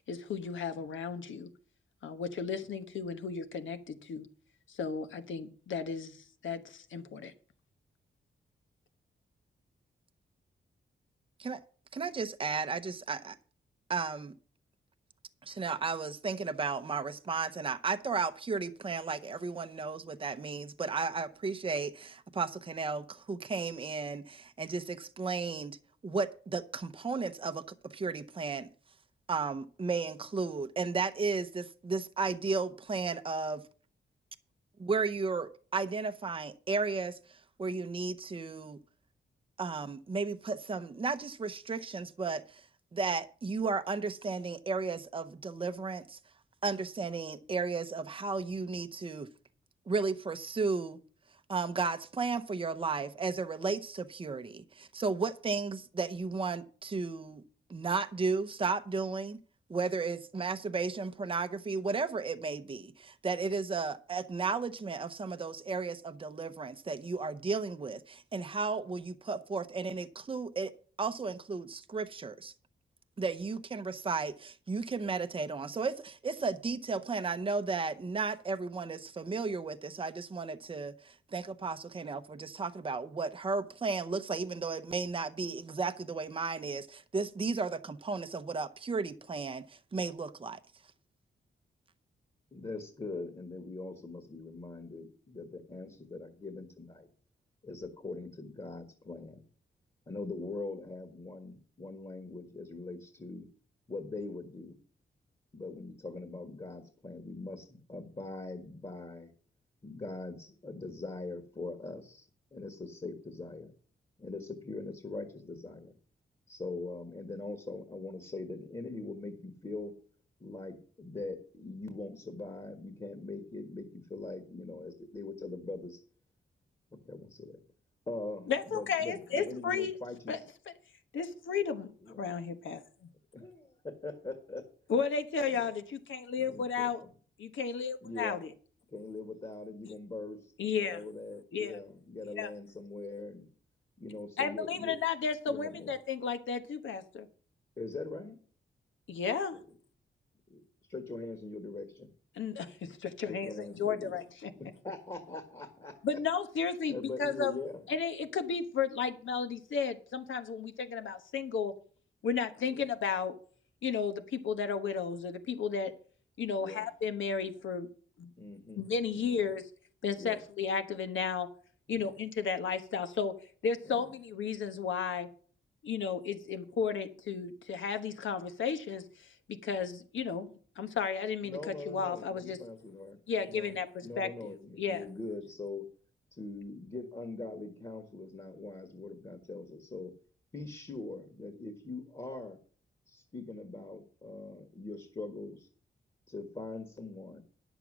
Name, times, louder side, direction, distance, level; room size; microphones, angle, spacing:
voice 1, 0.0-1.5 2.0-4.3 4.7-6.2 6.4-7.3 128.5-129.9 130.3-130.4 131.1-133.1 134.9-137.0 137.4-138.5 139.9-140.0 140.6-141.0 141.5-141.7 142.4-142.5 144.4-147.3 149.1-149.6 152.3-154.5 156.0-157.5 157.9-161.7 162.2-163.4 163.8-165.9 166.4-167.9 168.2-168.3 168.7-169.7 170.0-171.5 171.9-173.4 173.6-175.3 175.8-179.0 179.5-180.5 180.8-182.6 183.3-184.5 184.8-185.1, left 6 dB, 90° left, 1.2 m, -33 dB
voice 2, 11.9-13.4 13.9-14.3 15.4-25.8 26.0-28.7 29.3-33.6 34.8-38.8 39.6-46.2 46.6-49.3 49.9-51.0 51.5-57.4 57.7-59.4 59.7-70.7 71.0-72.5 73.2-90.6, right 4 dB, 30° right, 0.7 m, -34 dB
voice 3, 92.5-97.1 97.6-99.4 100.1-103.5 103.9-104.8 105.5-109.3 109.8-113.7 114.2-115.9 116.5-119.9 120.4-126.0 126.9-127.6 128.1-130.4 132.0-132.2 133.3-134.6 135.5-135.7 136.4-137.1 138.0-138.4 138.9-140.5 140.8-143.5 144.0-144.9 145.5-145.9 147.8-148.4 150.5-150.6 150.9-152.1 153.3-154.2 154.5-156.2 156.9-157.8 162.7-162.8 166.6-166.9 168.4-168.8 169.1-169.4 170.2-170.4 171.9-172.1 173.8-174.1 181.4-185.8 186.3-190.1 190.5-192.6 193.1-195.7 196.3-197.4, left 3 dB, 25° left, 1.5 m, -42 dB
10.5 x 7.1 x 6.2 m
wide cardioid pair, 115°, 19 cm